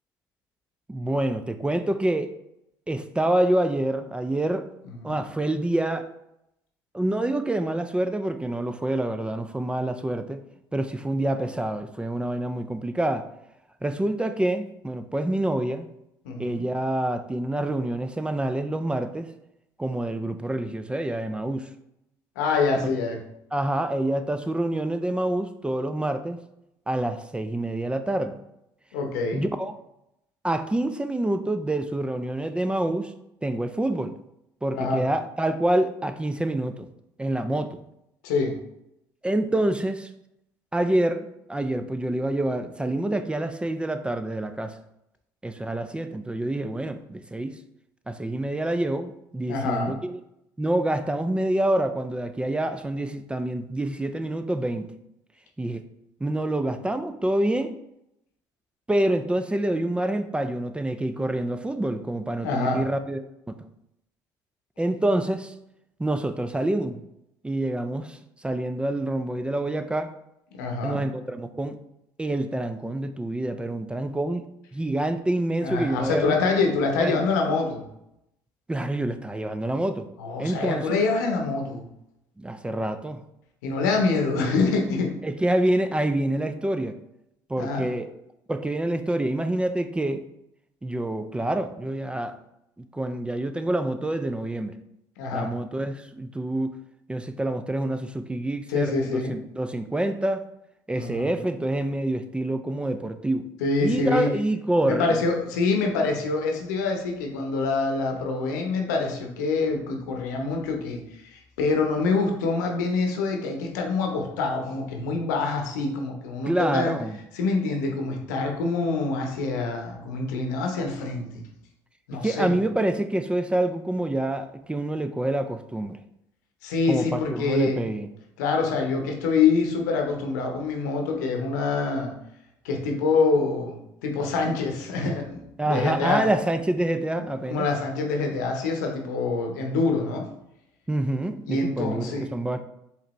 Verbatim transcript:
Bueno, te cuento que estaba yo ayer, ayer ah, fue el día, no digo que de mala suerte porque no lo fue, la verdad, no fue mala suerte, pero sí fue un día pesado y fue una vaina muy complicada. Resulta que, bueno, pues mi novia, Ujú. ella tiene unas reuniones semanales los martes como del grupo religioso de ella, de Maús. Ah, ya, sí, ya. Ajá, ella está a sus reuniones de Maús todos los martes a las seis y media de la tarde. Ok. Yo, a quince minutos de sus reuniones de Maús, tengo el fútbol, porque Ajá. queda tal cual a quince minutos en la moto. Sí. Entonces, ayer, ayer, pues yo le iba a llevar, salimos de aquí a las seis de la tarde de la casa. Eso es a las siete. Entonces yo dije, bueno, de seis a seis y media la llevo, diciendo Ajá. que no gastamos media hora cuando de aquí a allá son diez también diecisiete minutos veinte. Y dije, nos lo gastamos, todo bien, pero entonces le doy un margen para yo no tener que ir corriendo a fútbol, como para no tener que ir Ajá. rápido en moto. Entonces, nosotros salimos y llegamos saliendo al romboide de la Boyacá, nos Ajá. encontramos con el trancón de tu vida, pero un trancón gigante, inmenso que yo Ajá. O no sea, había tú la visto. estás, lle- tú la estás llevando en la moto. Claro, yo le estaba llevando la moto. O sea, ya tú la Entonces, llevas en la moto. hace rato, Y no le da miedo. es que ahí viene, ahí viene la historia, Ajá. porque, porque viene la historia. Imagínate que yo, claro, yo ya, con, ya yo tengo la moto desde noviembre. La Ajá. moto es, tú, yo no sé si te la mostré, es una Suzuki Sí, sí, Gixxer sí. doscientos cincuenta S F, Ujú. entonces es medio estilo como deportivo. Sí, Y, da- sí. y Me corre. pareció, sí, me pareció, eso te iba a decir que cuando la, la probé me pareció que, que corría mucho, que, pero no me gustó más bien eso de que hay que estar como acostado, como que es muy baja así, como que uno toca, Claro. ¿sí me entiende? Como estar como hacia, como inclinado hacia el frente. Es No que a mí me sé. parece que eso es algo como ya que uno le coge la costumbre, Sí, como sí, para que uno le porque, pegue. claro, o sea, yo que estoy súper acostumbrado con mi moto, que es una, que es tipo, tipo Sánchez de Ajá, ah, la G T A. Sánchez de G T A Como la apenas. Sánchez de G T A, sí, o sea, tipo enduro, ¿no? Ujú, Y tipo enduro, que entonces, son varios.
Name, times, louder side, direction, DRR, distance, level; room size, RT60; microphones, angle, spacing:
voice 1, 0.9-2.3 2.9-4.7 5.0-6.1 6.9-10.4 10.7-13.3 13.8-15.9 16.4-19.3 19.8-21.7 23.5-26.4 26.9-28.4 29.3-29.7 30.4-33.1 33.4-34.1 34.6-36.9 37.2-37.8 39.2-40.1 40.7-44.8 45.4-47.6 48.1-50.2 50.6-54.9 55.6-55.8 56.2-57.7 58.9-63.2 63.5-63.6 64.8-65.5 66.0-67.0 67.4-70.1 70.8-71.8 72.2-76.5 77.0-77.3 78.7-80.1 80.4-81.0 82.4-83.2 85.2-87.0 87.5-88.1 88.5-90.2 90.8-92.3 92.8-94.8 95.3-96.7 97.1-100.4 100.9-103.5 103.8-105.2 116.5-117.2 122.1-126.0 126.9-128.1 135.6-137.7 140.9-142.6, right 1 dB, 10° right, 9 dB, 0.4 m, -27 dB
voice 2, 16.2-16.6 22.4-23.2 28.9-29.4 34.7-35.0 38.2-38.5 49.5-49.9 62.4-62.8 70.6-71.0 75.6-77.8 80.2-81.9 83.6-85.1 87.6-87.9 95.2-95.5 98.7-99.3 101.0-101.3 103.6-104.3 104.9-111.0 111.3-116.9 117.3-121.5 122.1-122.6 126.6-127.8 128.4-132.1 132.6-136.2 137.5-140.3 141.5-142.2, left 4 dB, 85° left, 3 dB, 0.8 m, -25 dB
4.7 x 3.3 x 3.1 m, 0.82 s
hypercardioid pair, 75°, 9 cm